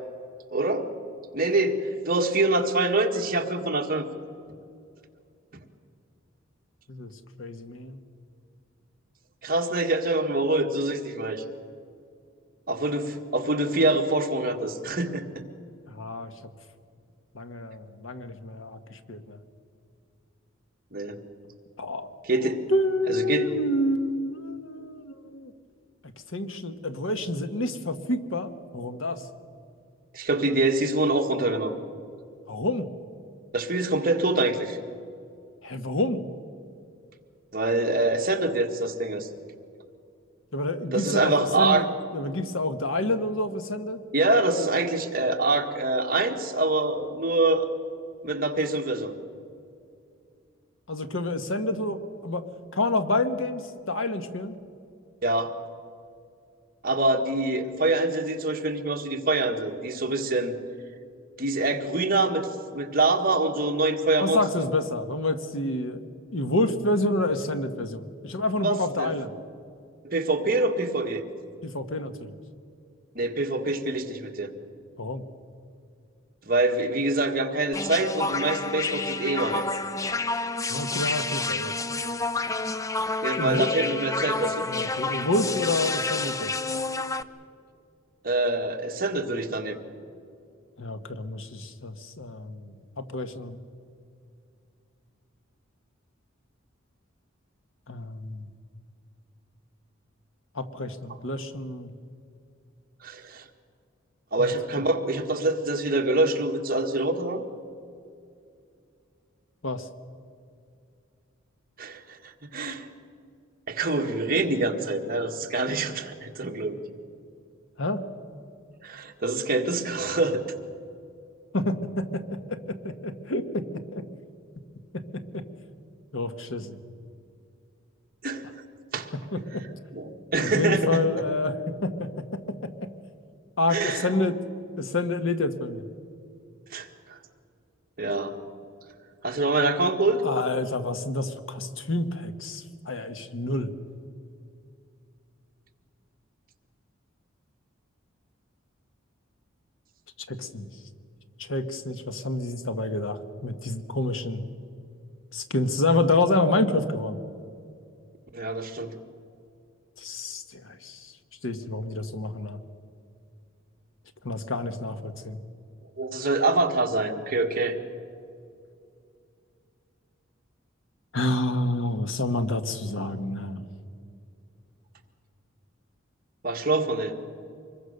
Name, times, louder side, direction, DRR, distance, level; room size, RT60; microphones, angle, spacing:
voice 1, 0.5-0.9 1.3-4.1 9.4-11.4 12.7-15.2 20.9-21.2 22.2-22.6 23.1-23.5 30.1-31.7 33.5-34.8 37.5-39.3 40.9-41.8 44.1-47.7 48.2-49.1 55.2-55.5 56.8-60.5 61.4-62.5 62.7-64.7 68.6-69.1 70.0-71.2 73.1-74.5 76.5-79.6 83.2-84.7 88.2-89.8 103.0-103.4 104.3-107.4 111.8-112.0 112.4-112.9 113.7-116.8 118.8-120.4 128.2-128.4 128.9-129.1 129.9-131.0 133.7-134.1 136.7-137.2 138.0-138.3 139.2-140.2 158.3-158.9 166.0-167.8 176.4-177.2, right 2 dB, 45° right, 3 dB, 1.7 m, -25 dB
voice 2, 7.4-8.0 15.9-16.3 17.3-19.4 21.8-22.2 22.7-25.5 26.3-29.2 32.5-32.9 35.6-36.2 40.5-41.8 42.1-44.0 50.9-52.4 52.7-54.5 64.2-66.0 66.3-69.3 71.6-72.3 75.0-75.2 80.7-81.8 83.4-83.7 84.7-86.5 90.8-93.6 97.9-98.4 100.5-101.9 104.4-104.5 109.6-109.9 117.8-118.0 121.5-122.2 122.5-124.0 124.9-125.4 126.1-126.8 129.3-129.6 130.4-132.9 133.6-134.4 134.8-135.9 140.2-143.7 150.3-150.6 151.4-154.4 155.3-157.2 160.0-161.1 161.4-162.6 164.2-165.4 171.1-173.6, left 2 dB, 75° left, 9 dB, 1.3 m, -28 dB
sound 1, 77.7-87.2, left 3 dB, 15° left, 0.6 m, -29 dB
25.5 x 21.5 x 6.6 m, 2.4 s
head